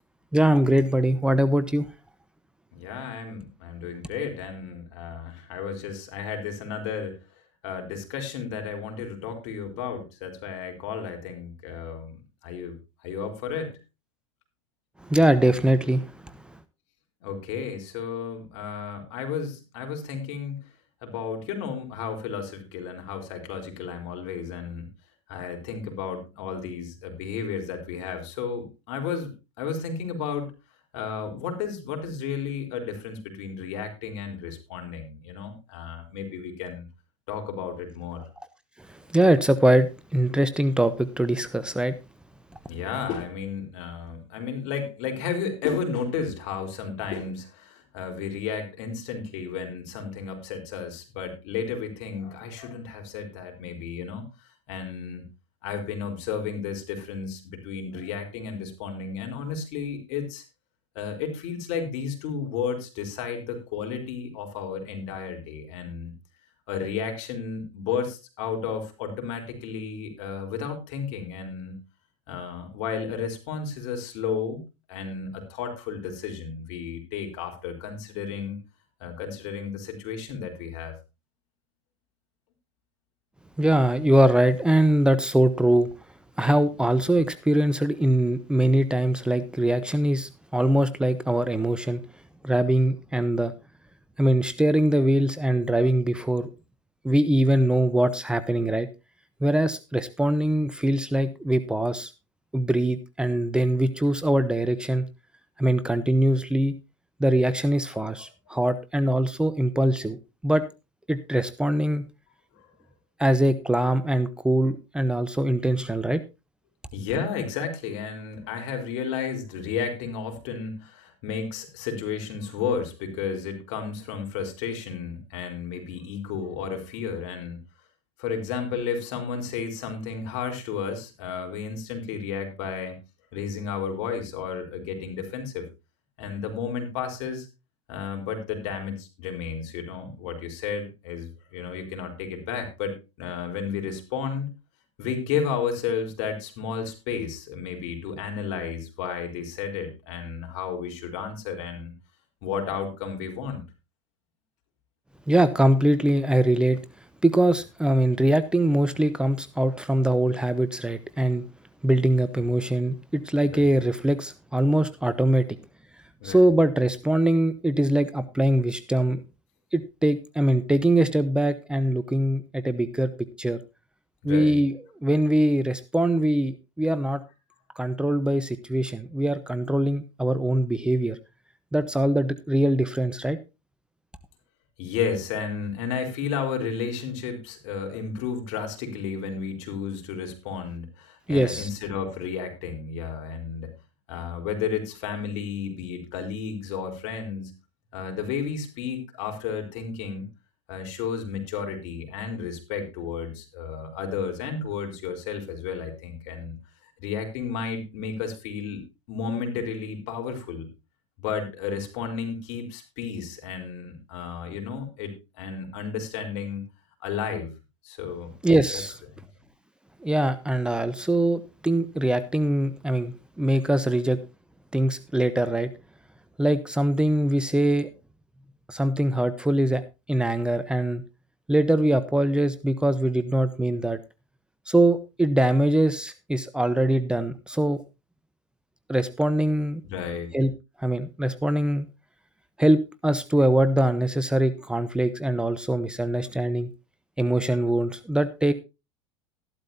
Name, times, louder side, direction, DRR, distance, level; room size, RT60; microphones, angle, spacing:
voice 1, 0.3-1.9 15.1-16.1 39.1-39.9 40.1-41.9 83.6-85.9 86.4-92.0 92.4-93.5 94.2-96.5 97.0-98.9 99.4-102.1 102.5-105.0 105.6-106.8 107.2-110.2 110.4-110.6 111.1-112.1 113.2-116.2 155.3-156.8 157.2-161.4 161.8-165.4 166.2-169.2 169.7-173.1 173.4-173.6 174.2-174.7 175.0-177.2 177.8-181.2 181.7-183.4 191.3-191.7 218.4-219.0 220.0-224.2 224.7-225.7 226.4-227.9 228.7-229.8 230.1-231.0 231.5-234.0 234.7-237.8 238.9-239.8 240.3-240.5 240.8-241.8 242.6-246.7 247.2-248.5, right 1 dB, 5° right, 12 dB, 0.9 m, -22 dB
voice 2, 2.7-7.2 7.6-12.2 12.4-12.8 13.0-13.8 17.2-20.6 21.0-24.9 25.3-30.5 30.9-36.8 37.3-38.3 42.7-54.3 54.7-55.3 55.6-60.4 60.9-66.1 66.7-71.8 72.3-74.6 74.9-78.6 79.0-80.9 86.7-86.8 108.2-108.3 112.6-112.7 116.9-127.6 128.2-133.0 133.3-135.7 136.2-137.5 137.9-144.5 145.0-151.9 152.4-153.6 163.5-163.6 166.2-166.5 174.2-174.6 184.8-193.7 194.1-197.5 197.9-200.2 200.7-206.6 207.0-208.8 209.1-210.7 211.2-216.6 217.0-217.5 217.8-218.8 239.8-240.3, left 6 dB, 65° left, 4 dB, 4.4 m, -32 dB
14.0 x 12.0 x 2.8 m, 0.26 s
hypercardioid pair, 105°, 16 cm